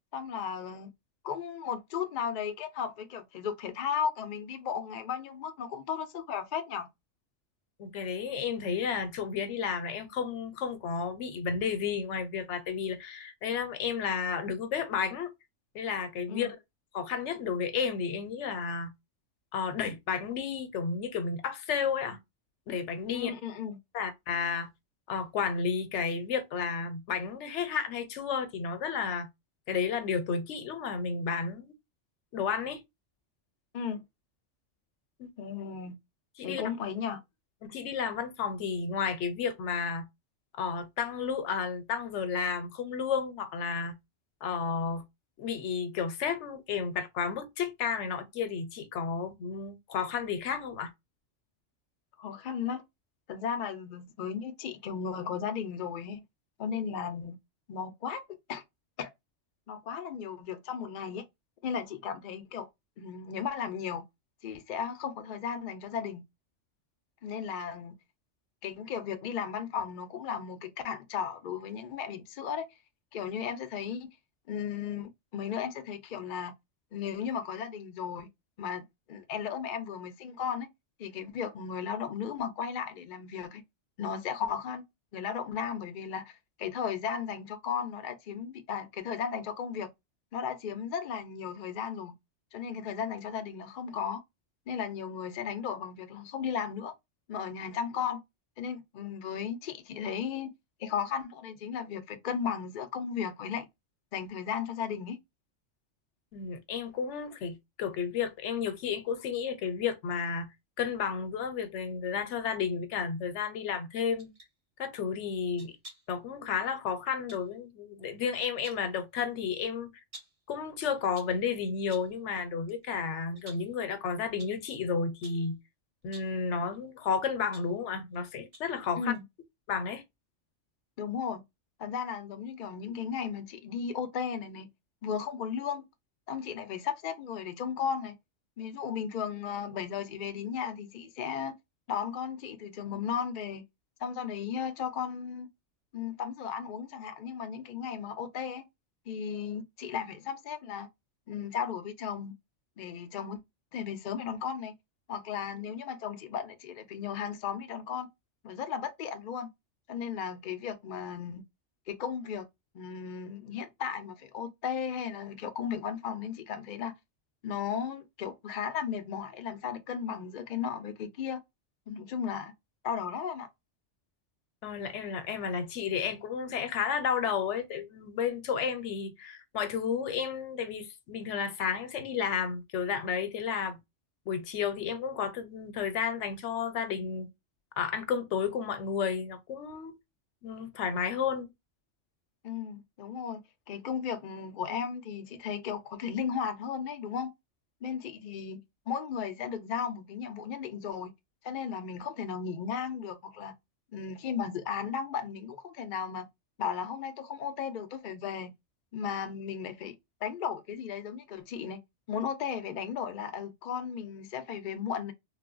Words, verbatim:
Xong là cũng một chút nào đấy kết hợp với kiểu thể dục thể thao, cả mình đi bộ ngày bao nhiêu bước nó cũng tốt cho sức khỏe phết nhở. Cái đấy em thấy là trộm vía đi làm là em không không có bị vấn đề gì, ngoài việc là tại vì là đây là em là đứng ở bếp bánh, đây là cái việc Ừ. khó khăn nhất đối với em thì em nghĩ là ờ, đẩy bánh đi, kiểu như kiểu mình áp sale ấy ạ, đẩy bánh Ừ. đi Ừ. Ừ. là à, ờ, quản lý cái việc là bánh hết hạn hay chưa thì nó rất là, cái đấy là điều tối kỵ lúc mà mình bán đồ ăn ấy. Ừ. Ừ. chị đi Mình làm cũng ấy nhở. chị đi làm văn phòng thì ngoài cái việc mà ờ, tăng lương à, tăng giờ làm không lương, hoặc là ờ, bị kiểu sếp kèm vặt quá mức check ca này nọ kia, thì chị có ừ, khó khăn gì khác không ạ? Khó khăn lắm. Thật ra là với như chị kiểu người có gia đình rồi ấy, cho nên là nó quá nó quá là nhiều việc trong một ngày ấy, nên là chị cảm thấy kiểu ừm, nếu mà làm nhiều chị sẽ không có thời gian dành cho gia đình, nên là cái kiểu việc đi làm văn phòng nó cũng là một cái cản trở đối với những mẹ bỉm sữa đấy. Kiểu như em sẽ thấy ừm, mấy nữa em sẽ thấy kiểu là nếu như mà có gia đình rồi mà em lỡ mà em vừa mới sinh con ấy, thì cái việc người lao động nữ mà quay lại để làm việc ấy nó sẽ khó khăn người lao động nam, bởi vì là cái thời gian dành cho con nó đã chiếm bị à, cái thời gian dành cho công việc nó đã chiếm rất là nhiều thời gian rồi, cho nên cái thời gian dành cho gia đình là không có, nên là nhiều người sẽ đánh đổi bằng việc là không đi làm nữa mà ở nhà chăm con. Thế nên ừ, với chị chị thấy cái khó khăn nữa đấy chính là việc phải cân bằng giữa công việc với lại dành thời gian cho gia đình ấy. Ừ, em cũng phải kiểu cái việc em nhiều khi em cũng suy nghĩ về cái việc mà cân bằng giữa việc dành thời gian cho gia đình với cả thời gian đi làm thêm các thứ, thì nó cũng khá là khó khăn đối với riêng em em là độc thân thì em cũng chưa có vấn đề gì nhiều, nhưng mà đối với cả kiểu những người đã có gia đình như chị rồi thì ừm, nó khó cân bằng đúng không ạ, nó sẽ rất là khó Ừ, khăn bằng ấy. đúng rồi. Thật ra là giống như kiểu những cái ngày mà chị đi ô tê này này, vừa không có lương, xong chị lại phải sắp xếp người để trông con này. Ví dụ bình thường ờ, bảy giờ chị về đến nhà thì chị sẽ đón con chị từ trường mầm non về, xong sau đấy ờ, cho con ừ, tắm rửa ăn uống chẳng hạn. Nhưng mà những cái ngày mà ô tê ấy, thì chị lại phải sắp xếp là ừ, trao đổi với chồng để chồng có thể về sớm để đón con này. Hoặc là nếu như mà chồng chị bận thì chị lại phải nhờ hàng xóm đi đón con, và rất là bất tiện luôn. Cho nên là cái việc mà cái công việc ừm, hiện tại mà phải ô tê hay là kiểu công việc văn phòng, nên chị cảm thấy là nó kiểu khá là mệt mỏi, làm sao để cân bằng giữa cái nọ với cái kia. Nói chung là đau đầu lắm em ạ. Ờ, là em là em và là chị thì em cũng sẽ khá là đau đầu ấy, tại bên chỗ em thì mọi thứ em, tại vì bình thường là sáng em sẽ đi làm kiểu dạng đấy, thế là buổi chiều thì em cũng có th thời gian dành cho gia đình, à, ăn cơm tối cùng mọi người nó cũng ừ, thoải mái hơn. Ừ, đúng rồi. Cái công việc của em thì chị thấy kiểu có thể linh hoạt hơn đấy đúng không? Bên chị thì mỗi người sẽ được giao một cái nhiệm vụ nhất định rồi, cho nên là mình không thể nào nghỉ ngang được, hoặc là ừm, khi mà dự án đang bận mình cũng không thể nào mà bảo là hôm nay tôi không ô tê được tôi phải về, mà mình lại phải đánh đổi cái gì đấy. Giống như kiểu chị này muốn ô tê phải đánh đổi là ừ, con mình sẽ phải về muộn này,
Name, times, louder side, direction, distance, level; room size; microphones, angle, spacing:
voice 1, 0.1-0.9 1.2-6.9 16.3-16.5 23.1-23.8 33.7-34.0 35.4-36.0 36.4-37.2 52.2-52.8 53.3-56.2 56.6-57.4 57.7-58.2 58.5-58.6 59.0-59.1 59.7-61.2 61.6-62.7 63.0-64.0 64.4-66.2 67.2-67.9 68.6-72.7 73.1-74.1 74.5-76.5 76.9-78.3 78.6-80.7 81.0-83.6 84.0-84.8 85.1-89.9 90.3-92.1 92.5-94.2 94.7-96.9 97.3-98.2 98.6-100.5 100.8-103.7 104.1-105.2 129.0-129.2 131.0-131.4 131.8-134.7 135.0-135.8 136.3-138.1 138.6-141.5 141.9-143.6 144.0-145.5 145.9-148.6 149.1-150.9 151.3-152.3 152.8-153.4 153.7-154.7 155.1-158.1 158.4-159.5 159.9-161.4 161.9-162.5 162.7-166.9 167.4-171.4 171.9-172.5 172.8-173.5 192.4-193.4 193.7-197.3 197.8-201.1 201.4-203.5 203.9-206.3 206.6-208.5 208.9-210.0 210.2-211.8 212.1-215.1, left 7 dB, 55° left, 0.5 m, -35 dB
voice 2, 7.8-15.3 15.7-16.6 16.9-18.9 19.5-22.2 22.7-23.3 23.9-24.7 25.1-29.3 29.7-31.7 32.3-32.8 35.2-35.3 36.4-36.6 37.7-40.0 40.5-43.9 44.4-45.0 45.4-50.9 106.3-110.5 110.8-114.3 114.8-115.7 116.1-119.9 120.5-125.6 126.0-129.1 129.7-130.0 174.6-183.8 184.3-187.3 187.8-190.0 190.4-191.5, left 6 dB, 80° left, 0.9 m, -32 dB
sound 1, 114.2-114.5 115.6-116.2 117.3-117.5 118.4-119.0 120.1-120.5 121.0-121.4 121.9-122.2 122.7-122.9 123.4-123.8 124.4-124.6 125.2-125.5 126.0-126.4 127.1-128.2 128.5-128.8 129.1-129.2, right 2 dB, 35° right, 0.8 m, -51 dB
3.2 x 2.1 x 2.3 m
omnidirectional pair, 1.2 m